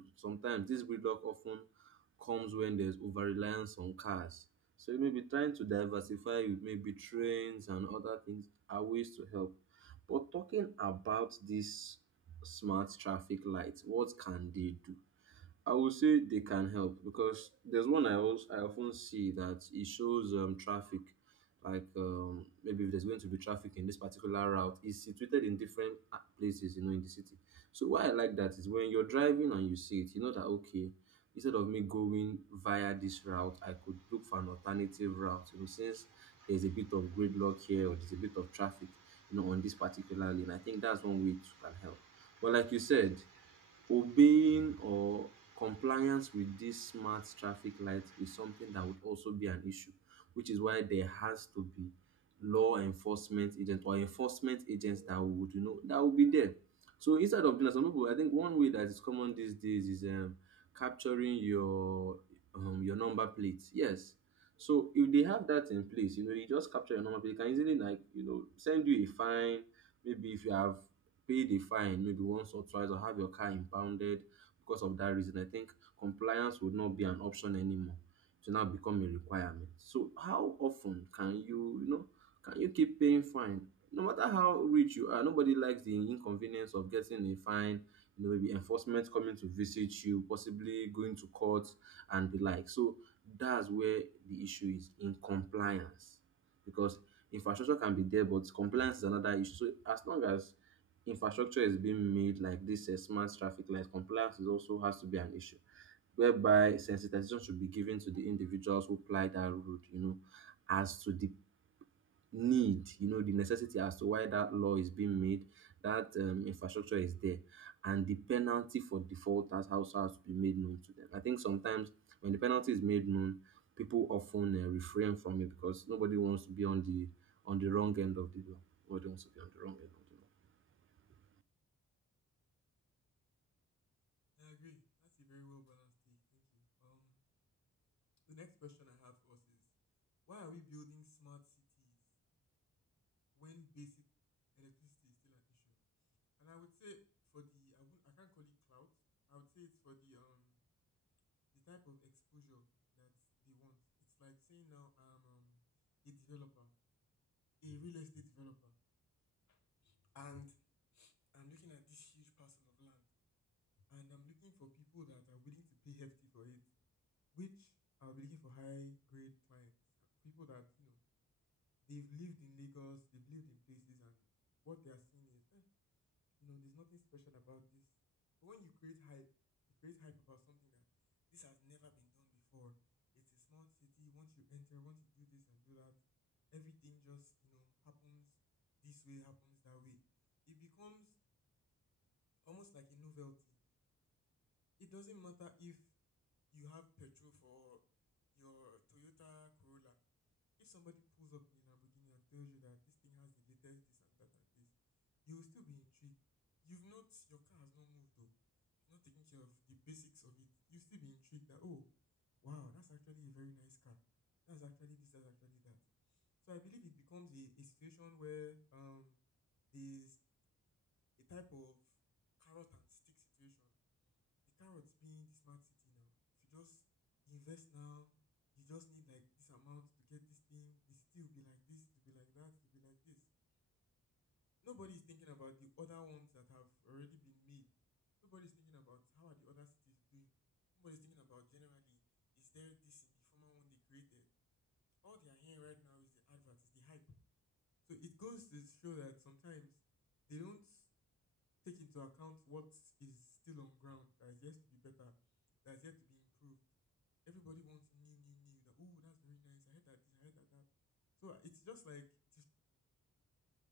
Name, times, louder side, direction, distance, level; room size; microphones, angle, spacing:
voice 1, 0.0-1.7 2.2-4.4 4.9-9.5 9.8-12.0 12.4-15.0 15.7-21.0 21.6-27.2 27.7-30.9 31.4-38.8 39.3-42.0 42.4-43.2 43.9-45.3 45.6-49.9 50.4-51.9 52.4-56.6 57.0-60.3 60.8-62.2 62.5-64.1 64.6-69.6 70.0-70.8 71.3-74.2 74.7-75.7 76.0-77.9 78.4-82.1 82.4-83.7 83.9-87.8 88.2-93.0 93.3-96.1 96.7-97.0 97.3-100.5 101.1-105.9 106.2-111.4 112.3-121.9 122.2-123.4 123.8-127.1 127.5-128.6 128.9-129.9, right 8 dB, 40° right, 0.4 m, -36 dB
sound 1, 33.0-49.0, right 5 dB, 80° right, 1.2 m, -64 dB
voice 2, 134.4-137.2 138.3-139.6 140.3-141.4 141.8-142.0 143.3-144.0 144.6-145.7 146.4-147.0 147.3-148.9 149.3-150.6 151.7-152.6 152.9-153.1 153.4-153.8 154.2-155.6 156.0-156.7 157.6-158.7 159.5-159.6 159.8-160.6 160.9-163.0 163.9-166.6 167.3-167.7 168.0-169.7 170.2-171.0 171.8-174.2 174.6-175.6 176.4-177.8 178.4-179.3 179.8-180.8 181.3-182.7 183.1-183.7 184.0-185.9 186.5-188.3 188.8-190.0 190.5-191.1 192.4-193.6 194.8-195.8 196.5-197.8 198.4-199.9 200.6-204.3 204.5-204.7 205.3-206.1 206.6-208.3 208.9-211.8 212.4-214.0 214.5-215.8 216.5-219.2 219.7-220.2 221.3-221.8 222.4-223.7 224.6-225.6 225.8-226.1 226.4-226.8 227.3-228.1 228.6-233.2 234.6-237.7 238.2-240.3 240.8-242.0 242.4-244.2 245.0-247.0 247.9-249.7 250.3-250.8 251.6-255.1 255.6-256.6 257.3-260.6 261.2-262.1 262.3-262.4, left 4 dB, 60° left, 1.3 m, -58 dB
6.6 x 3.8 x 5.0 m
cardioid pair, 75°, 32 cm